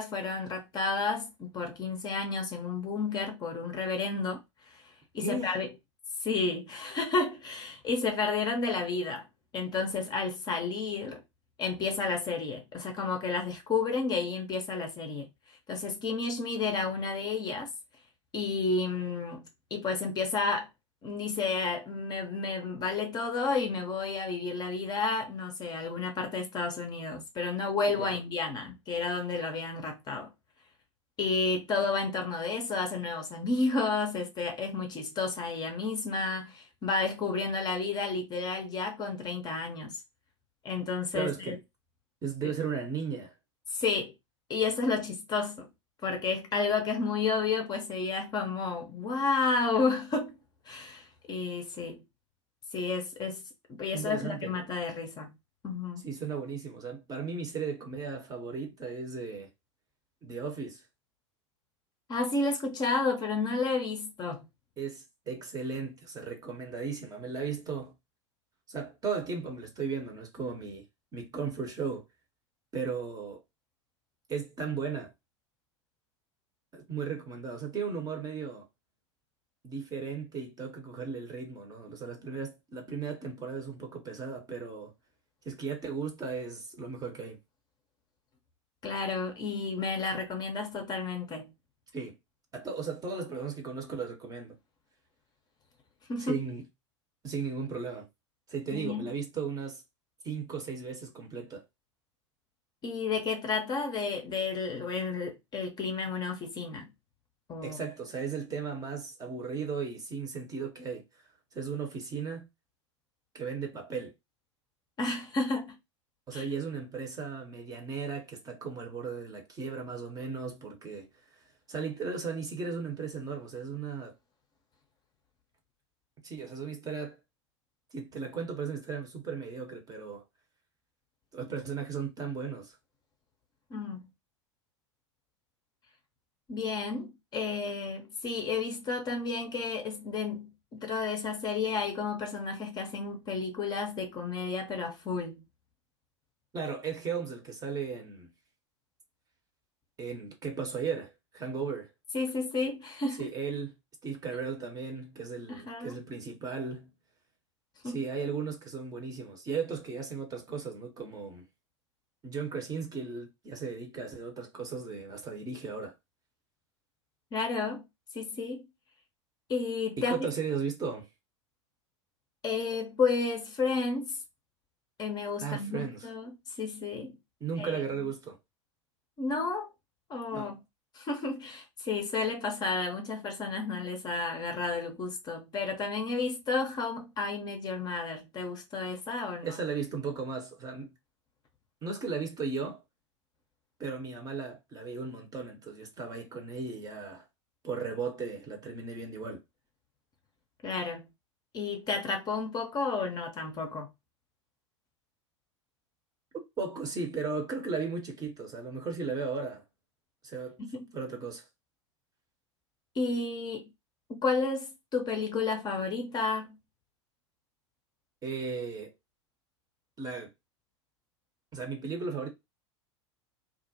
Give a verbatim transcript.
fueron raptadas por quince años en un búnker por un reverendo y se, ¿Qué? perdi- sí, y se perdieron de la vida. Entonces, al salir, empieza la serie. O sea, como que las descubren y ahí empieza la serie. Entonces, Kimmy Schmidt era una de ellas y, mm, y pues empieza, dice, me, me vale todo y me voy a vivir la vida, no sé, a alguna parte de Estados Unidos, pero no vuelvo a Ya. Indiana, que era donde lo habían raptado. Y todo va en torno de eso, hace nuevos amigos, este, es muy chistosa ella misma, va descubriendo la vida literal ya con treinta años. Claro, Entonces, es que es, debe ser una niña. sí, y eso es lo chistoso, porque es algo que es muy obvio, pues ella es como, wow. Y sí, sí, es, es, y Qué eso es lo que interesante. mata de risa. Ujú. Sí, suena buenísimo. O sea, para mí mi serie de comedia favorita es de The Office. Ah, sí, lo he escuchado, pero no lo he visto. Es excelente, o sea, recomendadísima. Me la he visto, o sea, todo el tiempo me la estoy viendo, no es como mi, mi comfort show, pero es tan buena, es muy recomendada. O sea, tiene un humor medio diferente y toca cogerle el ritmo, ¿no? O sea, las primeras, la primera temporada es un poco pesada, pero si es que ya te gusta, es lo mejor que hay. Claro, y me la recomiendas totalmente. Sí, a to- o sea, todas las personas que conozco las recomiendo, sin, sin ningún problema. Sí, te digo, me la he Bien. visto unas cinco o seis veces completa. ¿Y de qué trata? De, del el, el clima en una oficina. O Exacto, o sea, es el tema más aburrido y sin sentido que hay. O sea, es una oficina que vende papel. O sea, y es una empresa medianera que está como al borde de la quiebra más o menos porque, o sea, literal, o sea, ni siquiera es una empresa enorme, o sea, es una, sí, o sea, es una historia, si te la cuento parece una historia súper mediocre, pero los personajes son tan buenos. Mm, bien. Eh, sí, he visto también que es- dentro de esa serie hay como personajes que hacen películas de comedia, pero a full. Claro, Ed Helms, el que sale en, en ¿Qué pasó ayer? Hangover. Sí, sí, sí. Sí, él, Steve Carell también, que es el, que es Ajá. el principal. Sí, hay algunos que son buenísimos. Y hay otros que hacen otras cosas, ¿no? Como John Krasinski, él ya se dedica a hacer otras cosas de, hasta dirige ahora. Claro, sí, sí. ¿Y ¿Y te qué has otras visto? series has visto? Eh, pues Friends, eh, me Ah, gusta Friends. mucho, sí, sí. Nunca le agarré el Eh, gusto. ¿no? No. Oh. Sí, suele pasar, a muchas personas no les ha agarrado el gusto, pero también he visto How I Met Your Mother. ¿Te gustó esa o Esa no? la he visto un poco más. O sea, no es que la he visto yo, pero mi mamá la, la veía un montón, entonces yo estaba ahí con ella y ya por rebote la terminé viendo igual. Claro. ¿Y te atrapó un poco o no tampoco? Poco sí, pero creo que la vi muy chiquito. O sea, a lo mejor si la veo ahora, o sea, por otra cosa. ¿Y cuál es tu película favorita? Eh, la, o sea, mi película favorita.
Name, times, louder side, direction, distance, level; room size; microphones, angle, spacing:
voice 1, 0.0-4.4 4.7-4.8 5.1-5.7 6.2-9.3 9.5-11.2 11.6-17.7 18.3-19.4 19.7-20.7 21.0-30.3 31.2-40.0 40.6-41.6 43.7-44.1 44.5-45.7 46.0-50.4 50.7-52.0 52.7-55.3 55.6-56.0 62.1-64.5 88.8-91.5 96.1-96.4 98.7-99.1 102.8-106.9 107.5-107.8 115.0-115.7 116.3-116.5 133.7-134.1 136.5-145.4 152.1-153.3 155.5-155.9 157.8-158.0 167.3-167.8 168.1-168.6 169.5-170.3 172.4-174.2 175.0-176.3 176.6-177.2 177.6-178.1 179.2-179.7 180.1-180.6 180.9-189.6 200.6-201.1 201.5-203.9 210.6-210.8 213.0-213.7 214.1-216.6, left 4 dB, 25° left, 0.6 m, -31 dB
voice 2, 5.2-5.5 28.0-28.2 41.1-41.6 42.2-43.3 53.9-54.5 56.0-59.5 60.2-60.8 64.8-67.9 68.7-70.8 71.1-72.0 72.7-73.4 74.3-75.1 76.7-78.6 79.6-84.9 85.4-87.4 91.9-92.1 92.5-94.6 96.2-96.7 97.2-98.0 98.5-99.8 100.2-101.6 107.6-111.0 111.5-112.5 113.3-114.1 116.3-121.1 121.7-124.1 126.2-127.2 127.9-130.2 131.3-132.8 146.5-148.3 150.0-151.9 153.2-153.7 154.0-156.9 157.8-161.4 162.2-165.9 170.0-171.1 175.4-176.1 177.4-178.4 180.3-180.6 189.4-190.9 191.8-192.8 193.8-197.2 197.6-199.4 206.6-209.6 210.2-210.6 210.9-211.5 218.2-218.9 220.0-220.3 221.5-222.3, right 5 dB, 25° right, 0.8 m, -36 dB
2.4 x 2.0 x 2.7 m
figure-of-eight pair, 85°, 16 cm